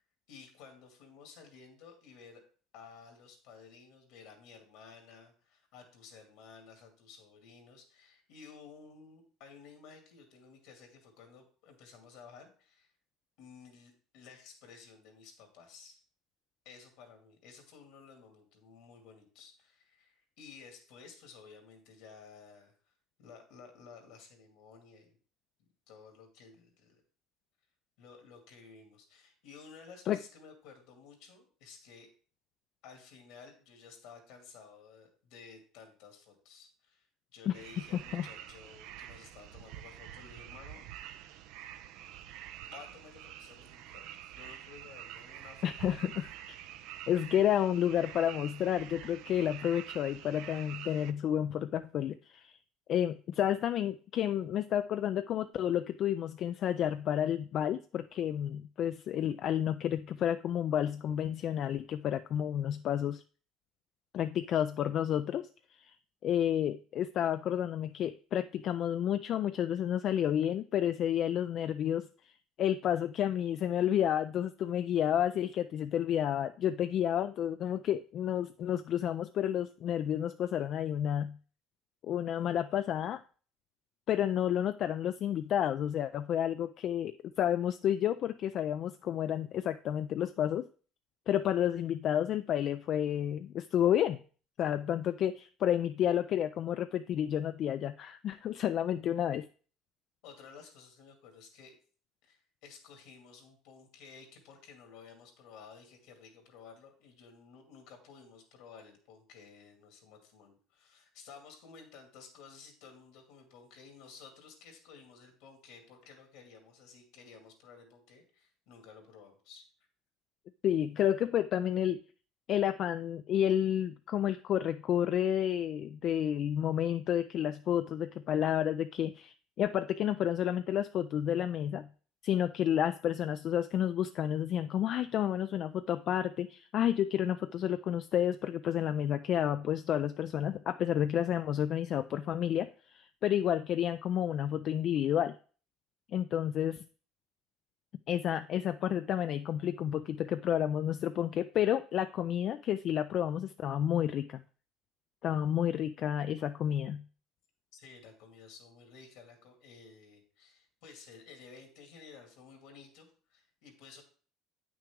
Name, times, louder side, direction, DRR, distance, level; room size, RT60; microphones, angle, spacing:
voice 1, 0.3-2.4 2.7-12.9 13.4-16.0 16.6-22.9 23.2-25.1 25.9-27.0 28.0-32.1 32.8-37.1 37.3-40.9 42.7-46.1 47.9-48.4 100.2-101.8 102.2-119.7 157.7-164.0, left 5 dB, 80° left, 3 dB, 2.3 m, -54 dB
sound 1, 37.5-51.1, right 11 dB, 75° right, 0.5 m, -47 dB
voice 2, 45.6-46.6 47.1-52.6 52.9-63.2 64.1-65.9 66.2-72.3 72.6-81.4 82.0-83.2 84.1-90.7 91.3-94.2 94.6-99.5 120.6-122.0 122.5-131.9 132.2-145.4 146.1-146.8 148.1-154.4 155.2-157.0, left 10 dB, 55° left, 10 dB, 0.3 m, -30 dB
8.5 x 6.1 x 3.6 m, 0.41 s
supercardioid pair, 95°, 0 cm